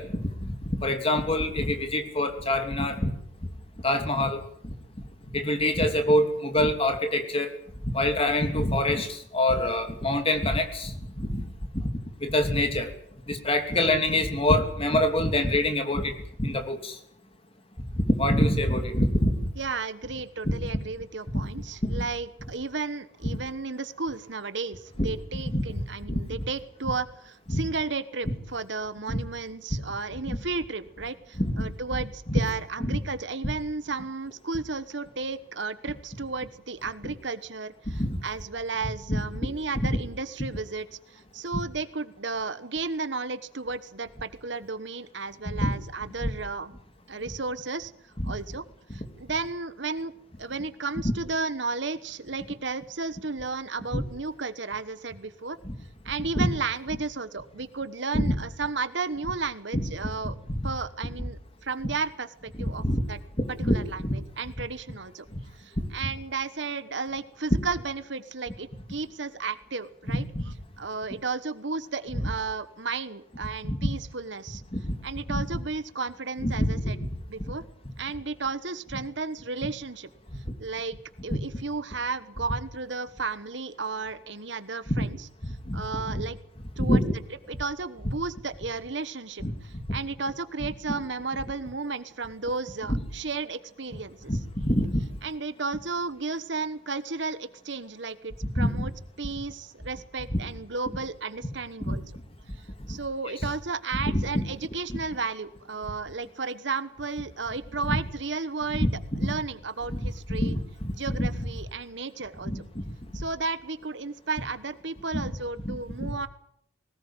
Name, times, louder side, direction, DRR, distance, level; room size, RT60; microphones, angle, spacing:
voice 1, 0.0-3.1 3.8-4.4 5.3-7.5 7.8-11.4 11.7-11.8 12.2-12.9 13.3-17.0 17.9-19.5 20.4-20.7 21.8-22.1 23.3-23.4 25.0-25.1 25.5-25.8 26.1-26.2 27.5-27.6 29.1-29.2 30.3-30.4 31.4-31.7 32.3-32.4 32.8-33.0 37.0-37.1 37.9-38.2 39.1-39.2 39.8-39.9 41.5-41.6 45.5-45.7 46.2-46.3 48.2-48.4 53.9-54.0 55.6-55.7 56.3-56.5 58.1-58.3 59.7-60.1 60.5-60.7 62.6-63.0 63.4-63.8 64.0-64.2 65.3-65.4 65.8-65.9 70.3-70.5 72.1-72.3 73.6-73.8 74.7-74.9 75.3-75.4 76.4-76.9 77.5-77.6 81.3-81.4 84.9-85.1 85.4-86.2 86.8-87.0 89.4-89.5 89.9-90.0 90.9-91.0 92.9-93.0 94.3-95.0 98.6-98.9 100.3-100.4 101.8-102.0 102.9-103.0 104.0-104.4 107.9-108.0 108.8-109.3 109.9-111.5 112.4-112.8 115.1-115.3 115.6-116.1, left 1 dB, 30° left, 6 dB, 3.0 m, -26 dB
voice 2, 19.6-46.7 47.1-47.9 48.2-48.6 48.9-50.1 50.4-55.6 56.0-60.4 60.6-62.8 63.1-63.2 63.7-65.2 65.6-70.2 70.8-74.6 75.0-77.0 77.3-77.6 78.0-80.1 80.6-81.0 81.2-85.2 85.7-86.4 86.8-87.0 87.5-89.4 89.9-94.3 95.2-98.9 99.2-102.0 102.9-108.9 109.2-110.5 110.9-112.6 113.1-116.3, right 4 dB, 65° right, 14 dB, 1.2 m, -33 dB
20.5 x 19.0 x 8.9 m, 0.69 s
head